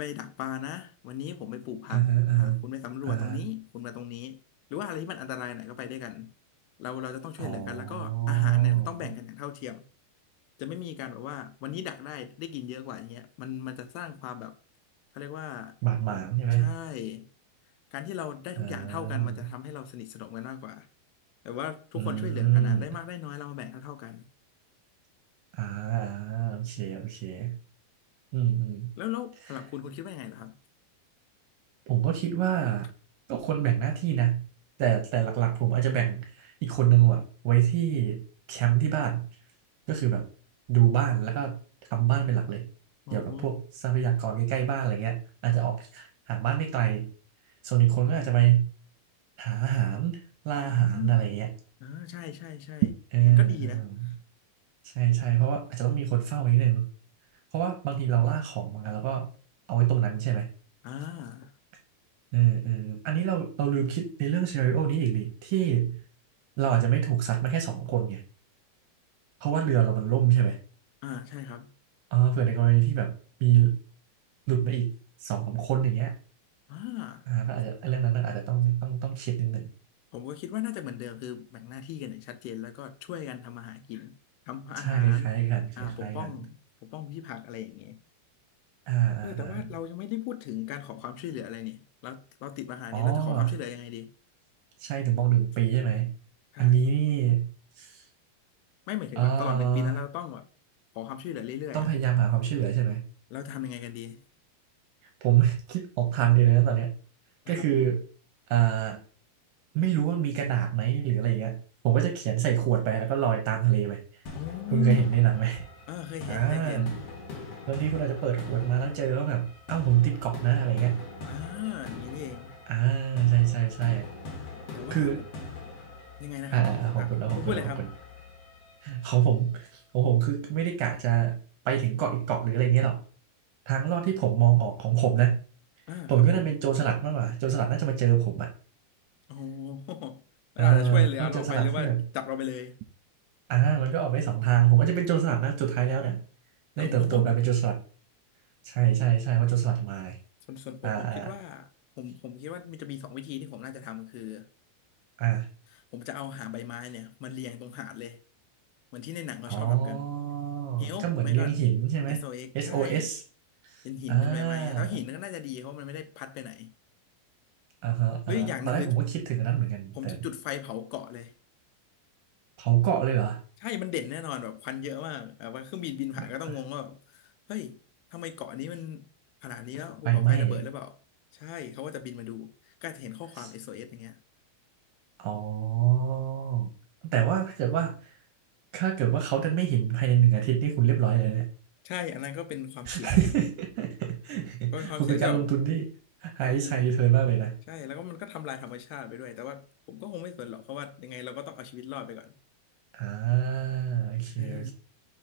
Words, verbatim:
ไปดักปลานะวันนี้ผมไปปลูกผักอ่าฮะอ่าอ่าฮะคุณไปสำรวอ่าจตรงนี้คุณมาตรงนี้หรือว่าอะไรที่มันอันตรายไหนก็ไปด้วยกันเราเราจะต้องช่วยอ๋อเหลือกันแล้วก็อาหารเนี่ยต้องแบ่งกันอย่างเท่าเทียมจะไม่มีการแบบว่าวันนี้ดักได้ได้กินเยอะกว่าอย่างเงี้ยมันมันจะสร้างความแบบเขาเรียกว่าบาดหมางใช่ไหมใช่การที่เราได้ทุอ่กอย่างเท่ากันมันาจะทำให้เราสนิทสนมกันมากกว่าแต่ว่าทุกอืคนช่วยเหลือกันมอ่ะได้มากได้น้อยเรามาแบ่งเท่าเท่ากันอ่าโอเคโอเคอืมอืม แล้วแล้วสำหรับคุณคุณคิดว่ายังไงล่ะครับผมก็คิดว่าก็ควรแบ่งหน้าที่นะแต่แต่หลักๆผมอาจจะแบ่งอีกคนหนึ่งแบบไว้ที่แคมป์ที่บ้านก็คือแบบดูบ้านแล้วก็ทำบ้านเป็นหลักเลยอ๋อเกี่ยวกับพวกทรัพยากรใกล้ๆบ้านอะไรเงี้ยอาจจะออกหาบ้านไม่ไกลส่วนอีกคนก็อาจจะไปหาอาหารล่าอาหารอะไรเงี้ยอ่าใช่ใช่ใช่เออก็ดีเอนะอใช่ใช่เพราะว่าอาจจะต้องมีคนเฝ้าไว้นิดนึงเพราะว่าบางทีเราล่าของมาแล้วก็เอาไว้ตรงนั้นใช่ไหม อ่าเออเอออันนี้เราเราลืมคิดในเรื่องซีนาริโอนี้อีกดิที่เราอาจจะไม่ถูกซัดมาแค่สองคนไงเพราะว่าเรือเรามันล่มใช่ไหมอ่าใช่ครับเออเผื่อในกรณีที่แบบมีหลุดมาอีกสองสามคนอย่างเงี้ยอ่าอ่าก็อาจจะเรื่องนั้นอาจจะต้องต้องต้องคิดนิดหนึ่งผมก็คิดว่าน่าจะเหมือนเดิมคือแบ่งหน้าที่กันอย่างชัดเจนแล้วก็ช่วยกันทำอาหารกินทำอาใช่หารคล้ายๆกันคอ่าปกป้องล้ายๆกันปกป้องที่พักอะไรอย่างเงี้ยอ่าเออแต่อ่าอ่าว่าเรายังไม่ได้พูดถึงการขอความช่วยเหลืออะไรนี่เราเราติดปัญหาอ๋อนี้เราจะขอความช่วยเหลือยังไงดีใช่ถึงบอกหนึ่งปีใช่ไหมอัใช่นนี้นี่ไม่หมายถึงเอแบบตลอดหนึ่งปีนั้นอเราต้องแบบขอความช่วยเหลือเรื่อยๆอ่ะต้องพยายามหาความช่วยเหลือใช่ไหม เราจะทำยังไงกันดีผมคิดออกทางเดียวเลยนะตอนเนี้ยก็คืออ่าไม่รู้ว่ามีกระดาษไหมหรืออะไรเงี้ยผมก็จะเขียนใส่ขวดไปแล้วก็ลอยตามทะเลไปโอ้คุณเคยเห็นในหนังไหมเออเคยอ่าเห็นเคยเห็นบางทีคุณอาจจะเปิดขวดมาแล้วเจอแล้วแบบเอ้าผมติดเกาะนะอะไรเงี้ยอ่าอย่างนี้นี่เองอ่าใช่ใช่ใช่แต่ว่าคือยังไงนะคอ่ารับอ่าขออ่ะงคุณแล้วขคุณพูดเลยครับองคุณแล้วของคุณของผมของผมคือไม่ได้กะจะไปถึงเกาะอีกเกาะหรืออะไรเงี้ยหรอกทางรอดที่ผมมองออกของผมนะอ่าผมครับผมก็จะเป็นโจรสลัดมากกว่าโจรสลัดน่าจะมาเจอผมอ่ะ โอ้เออเราจะช่วยเหลือเราอเป็นโจรอกไปหรือว่าสลัดที่แบบจับเราไปเลยอ่ามันก็ออกไปสองทางผมก็จะเป็นโจรสลัดนะสุดท้ายแล้วเนี่ยได้โอ้โหเติบโตกลายเป็นโจรสลัดใช่ใช่ใช่ว่าโจรสลัดมาเลยส่วนส่วนตัวอ่าอ่าผมคิดว่าผมผมคิดว่ามันจะมีสองวิธีที่ผมน่าจะทำคืออ่าผมจะเอาหาใบไม้เนี่ยมาเรียงตรงหาดเลยเหมือนที่ในหนังเราอ๋อชอบทำกันเฮลก็เหมือนไม่ก็ เลี้ยงหินใช่ไหม เอส โอ เอ็กซ์ ใช่ เอส โอ เอส เป็นหินอ่เป็นใบไม้อะแล้วาหินก็น่าจะดีเพราะมันไม่ได้พัดไปไหนอ่าฮะหรืออ่าอีกอย่างหนึ่งคือตอนแรกผมก็คิดถึงอันนั้นเหมือนกันผมแต่จะจุดไฟเผาเกาะเลยเผาเกาะเลยเหรอใช่มันเด่นแน่นอนแบบควันเยอะมากแบบว่าเครื่องบินบินผ่านก็ต้องงงว่าแบบเฮ้ยทำไมเกาะนี้มันขนาดนี้แล้วภูเขาไฟไฟไหม้ระเบิดหรือเปล่าใช่เขาก็จะบินมาดูก็จะเห็นข้อความ เอส โอ เอส อสอย่างเงี้ยอ๋อแต่ว่าถ้าเกิดว่าถ้าเกิดว่าเขาจะไม่เห็นภายในหนึ่งอาทิตย์นี่คุณเรียบร้อยเลยเนี่ย ใช่อันนั้นก็เป็นความเสี่ยงก็เป็นความมันเป็นการเสี่ยงที่แบบลงทุนที่ high risk high return มากเลยนะใช่แล้วก็มันก็ทำลายธรรมชาติไปด้วยแต่ว่าผมก็คงไม่สนหรอกเพราะว่ายังไงเราก็ต้องเอาชีวิตรอดไปก่อนอ่าโอเคเออโอเค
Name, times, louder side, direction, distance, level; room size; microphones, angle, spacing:
voice 1, 0.0-2.1 2.3-4.4 4.7-6.3 6.8-9.9 10.6-14.6 15.2-15.8 16.1-16.2 16.6-17.3 17.9-20.9 21.5-24.3 29.0-30.6 43.1-43.6 50.7-51.3 51.8-52.9 53.3-54.1 60.8-61.5 71.0-71.7 76.7-77.3 80.1-84.2 84.5-85.3 85.8-88.0 89.2-94.1 96.5-96.8 98.9-100.5 101.0-101.9 103.3-104.2 107.5-107.7 114.4-115.2 115.9-117.0 121.3-122.5 124.7-125.1 126.2-126.7 127.0-127.9 135.9-136.5 139.3-140.2 140.6-142.8 146.8-147.4 150.5-151.7 152.0-154.5 155.9-158.2 158.9-160.1 160.8-161.6 162.1-163.0 163.8-166.7 168.3-169.0 170.0-171.3 173.6-177.8 178.1-179.0 179.4-181.0 181.3-184.2 191.9-193.3 194.7-195.5 196.4-196.9 197.7-202.4 204.3-204.7, left 11 dB, 85° left, 2.7 m, -37 dB
voice 2, 1.9-2.6 3.1-3.4 7.4-8.9 15.8-16.7 18.6-19.5 22.0-22.9 25.5-27.6 28.3-28.9 31.9-32.9 33.3-34.5 34.8-39.3 39.9-40.3 40.7-41.6 41.9-42.7 43.1-47.1 47.6-48.7 49.4-51.5 53.1-54.1 54.8-56.9 57.5-59.3 59.7-60.5 62.3-66.0 66.6-68.2 69.4-70.6 72.1-73.8 74.5-74.9 75.2-76.2 77.3-79.7 84.8-86.4 88.9-89.6 92.9-93.6 94.8-96.1 96.6-98.0 99.2-100.0 101.7-103.0 105.2-106.9 107.5-108.0 108.5-109.0 109.8-114.0 114.7-115.7 116.3-117.0 117.7-121.1 122.7-124.1 124.9-125.2 126.5-127.9 128.8-133.0 133.7-135.4 136.1-138.5 140.6-142.0 143.5-146.2 146.8-147.8 148.6-150.2 150.8-151.3 155.2-155.5 159.5-162.2 162.6-163.2 163.6-164.9 167.8-170.2 172.6-173.4 180.1-180.6 183.4-183.5 185.2-186.7 187.0-188.1 188.7-191.5 192.9-195.9 196.2-197.6 202.9-204.7, right 12 dB, 75° right, 2.3 m, -25 dB
sound 1, 114.3-129.2, left 3 dB, 55° left, 1.8 m, -42 dB
5.6 x 4.5 x 4.6 m
omnidirectional pair, 4.6 m